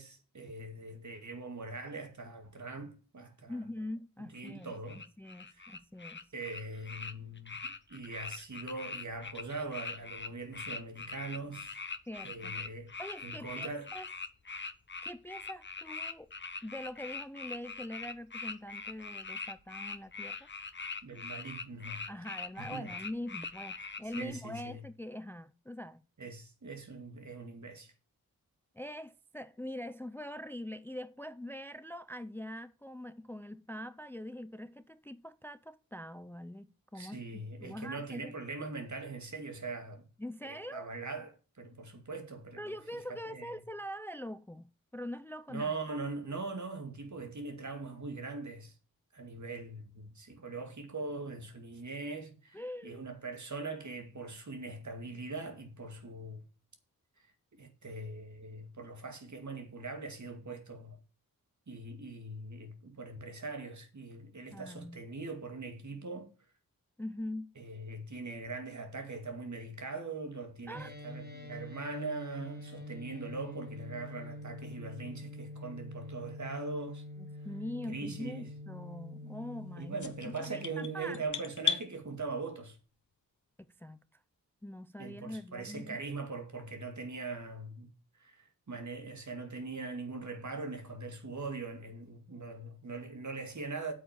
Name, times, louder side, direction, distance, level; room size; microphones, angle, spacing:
voice 1, 0.0-3.6 4.3-5.0 5.5-5.7 6.3-7.6 7.9-11.8 12.2-12.9 13.2-13.9 21.0-22.1 22.6-22.9 23.8-24.8 26.2-27.9 36.9-40.1 40.4-42.7 43.1-43.5 45.5-48.7 49.1-56.4 57.5-61.0 61.7-66.3 67.6-77.0 77.9-78.5 79.8-82.8 85.0-87.9 88.2-93.9, right 3 dB, 55° right, 2.4 m, -41 dB
voice 2, 3.5-6.2 12.1-12.5 13.0-14.1 15.0-16.3 16.6-20.4 22.1-26.0 28.7-38.3 40.2-40.9 42.6-45.7 52.5-53.0 64.5-65.0 67.0-67.5 70.7-70.9 77.2-81.2 83.6-84.0 84.6-86.0, left 1 dB, 5° left, 0.5 m, -43 dB
sound 1, 4.4-24.2, left 4 dB, 30° left, 1.0 m, -42 dB
sound 2, 70.7-81.2, left 1 dB, 25° right, 2.5 m, -46 dB
sound 3, 80.0-81.9, left 6 dB, 55° left, 1.0 m, -34 dB
8.4 x 5.6 x 7.5 m
wide cardioid pair, 85°, 35 cm